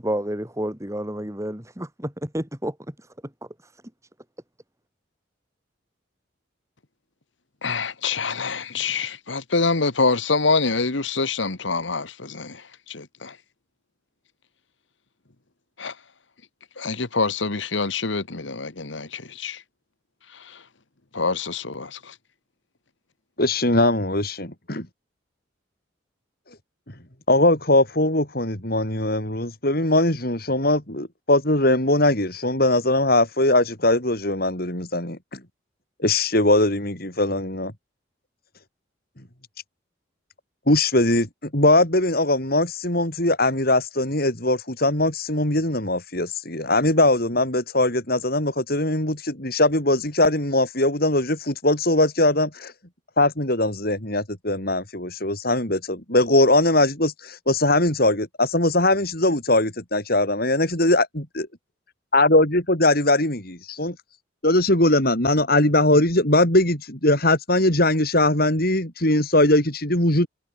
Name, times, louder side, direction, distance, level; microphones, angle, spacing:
voice 1, 0.0-3.1, right 1 dB, 15° right, 2.9 m, -30 dB
voice 2, 7.6-12.6 12.9-13.3 15.8-15.9 16.8-19.6 21.1-22.1, left 4 dB, 70° left, 1.6 m, -25 dB
voice 3, 23.4-24.9 27.3-35.4 36.0-37.7 40.7-41.3 41.5-52.7 53.2-61.5 62.1-63.9 64.4-70.3, left 1 dB, 50° left, 5.7 m, -20 dB
head